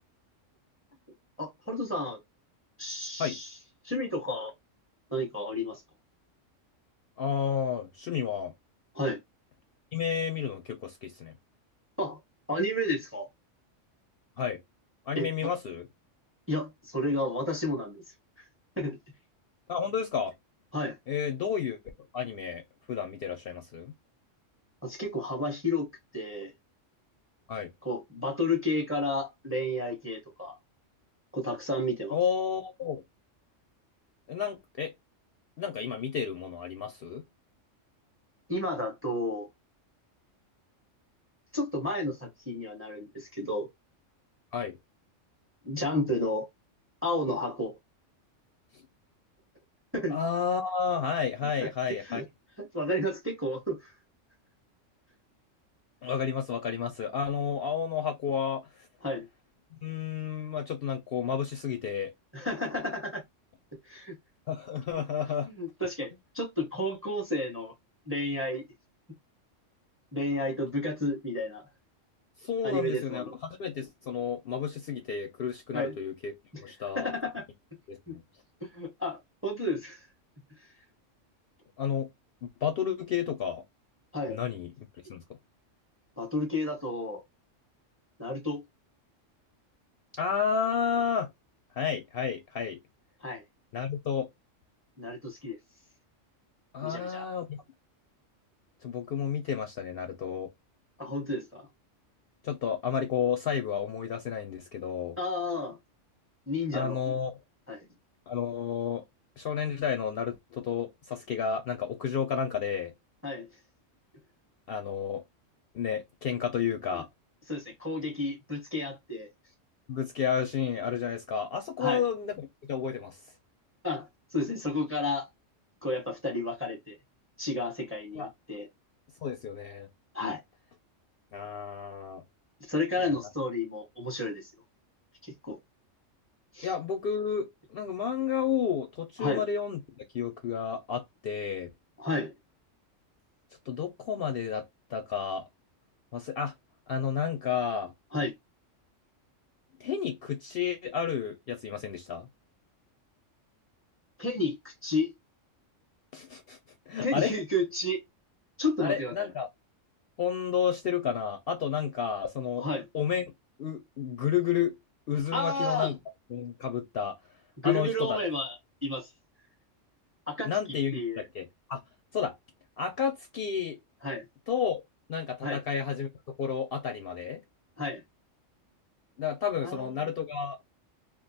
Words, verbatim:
あ、ハルトさん、はい。し趣味とか何かありますか？ああ、趣味は、はい。アニメ見るの結構好きですね。あ、アニメですか？はい。アニメえ、あ、見ます？いや、それが私もなんですよ。あ、本当ですか？はい。えーどういうアニメ普段見てらっしゃいます？私結構幅広くて、はい。こう、バトル系から恋愛系とか、こう、たくさん見てます。おー、え、なん、え、なんか今見てるものあります？今だと、ちょっと前の作品にはなるんですけど、はい。ジャンプの青の箱。ああ、はいはいはいはい。わかります結構。わかりますわかります。あの、青の箱は、はい。うーん、まあちょっとなんかこう、眩しすぎて。確かに、ちょっと高校生の恋愛、恋愛と部活みたいなそうアニメなんですよね。あの、ですもんね。初めてその、眩しすぎて苦しくなはい。るという経験をした作品ですね。あ、本当です。あの、バトル系とかはい。何見たりするんですか？バトル系だと、ナルト。ああー、はいはいはい。はい。ナルト。ナルト好きです。めちゃめちゃ。ああ、ちょ僕も見てましたね、ナルト。あ、本当ですか？ちょっとあまりこう、細部は思い出せないんですけど、ああー、忍者あの、の、はい。あの、少年時代のナルトとサスケがなんか屋上かなんかで、はい。あの、ね、喧嘩というか、そうですね。攻撃、ぶつけ合って。ぶつけ合うシーンあるじゃないですか。あそこ、はい。なんかめちゃくちゃ覚えてます。あ、そうですね。そこから、こうやっぱ二人分かれて、違う世界に行っあ、て、そうですよね。はい。あそれからのストーリーも面白いですよ。結構。ーいや、僕、なんか漫画を途中はい。まで読んでた記憶があって、はい。ちょっとどこまでだったか、忘れ、あ、あの、なんか、はい。手に口あるやついませんでした？手に口。手あれに口。ちょっとあ待ってください。れなんか、混同してるかなあとなんか、その、はい。お面、う、ぐるぐる、渦巻きのなんあか、かぶった、ー、ぐあるぐるの人たち。思えばいます。暁なんて言うんっていう。だっけ？あ、そうだ。暁はい。と、なんかはい。戦い始めたところあたりまで。はい。だから多分、その、あー、ナルトが、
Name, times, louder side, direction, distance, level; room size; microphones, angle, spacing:
voice 1, 1.4-2.2 2.8-3.5 3.8-4.5 5.1-5.8 8.9-9.2 12.0-12.2 12.5-13.3 15.1-15.5 16.5-18.0 18.4-18.5 18.8-19.0 20.7-21.0 24.8-25.9 26.1-26.5 27.8-30.6 31.3-32.2 38.5-39.5 41.5-43.7 45.6-46.5 47.0-47.7 49.9-50.2 51.6-51.7 52.0-52.2 52.6-53.9 59.0-59.3 62.3-63.2 63.9-64.2 65.4-67.7 68.1-68.6 70.1-71.7 72.6-73.4 75.7-76.0 76.9-77.4 78.1-78.2 78.6-80.0 84.1-84.4 86.2-87.2 88.2-88.6 93.2-93.4 95.0-95.6 96.8-97.3 101.0-101.7 105.2-105.8 106.5-107.0 107.7-107.9 113.2-113.5 117.5-119.3 121.8-122.0 123.8-124.1 124.3-125.3 125.8-127.0 127.4-128.7 130.1-130.4 132.6-134.5 135.2-135.6 136.5-136.7 139.2-139.4 142.0-142.3 148.1-148.3 154.2-155.1 157.0-158.0 158.6-159.3 162.6-162.8 165.3-165.9 167.6-168.6 168.8-169.1 170.3-170.5 170.9-171.2 174.0-174.2 175.4-175.6 177.8-178.0 179.6-179.9, left 2 dB, 15° right, 0.7 m, -31 dB
voice 2, 7.2-8.5 9.9-11.3 14.4-14.6 15.1-15.9 19.7-20.3 21.1-21.8 22.1-22.6 22.9-23.9 27.5-27.7 32.1-33.0 34.3-34.9 35.6-37.2 44.5-44.8 50.1-52.2 56.0-58.6 59.7-62.1 64.5-65.5 72.4-76.3 76.6-77.1 77.9-78.2 81.8-82.1 82.6-83.6 84.3-85.2 90.2-91.3 91.8-92.8 93.7-94.3 96.7-97.6 98.8-100.5 102.4-105.2 106.7-107.4 108.3-109.0 109.4-112.9 114.7-115.2 115.7-117.1 119.9-123.2 128.1-128.3 129.2-129.9 131.3-132.2 133.0-133.2 136.6-141.7 143.7-145.5 146.1-146.5 146.9-147.9 149.8-152.3 156.1-156.6 156.9-157.4 158.8-159.5 160.2-162.7 162.9-163.3 163.6-164.8 165.1-166.0 166.3-167.1 167.6-168.2 170.5-171.8 172.1-172.4 172.8-173.8 174.5-174.8 175.1-176.1 176.4-177.4 179.2-180.6, left 7 dB, 60° left, 0.6 m, -31 dB
2.5 x 2.2 x 3.9 m
omnidirectional pair, 1.3 m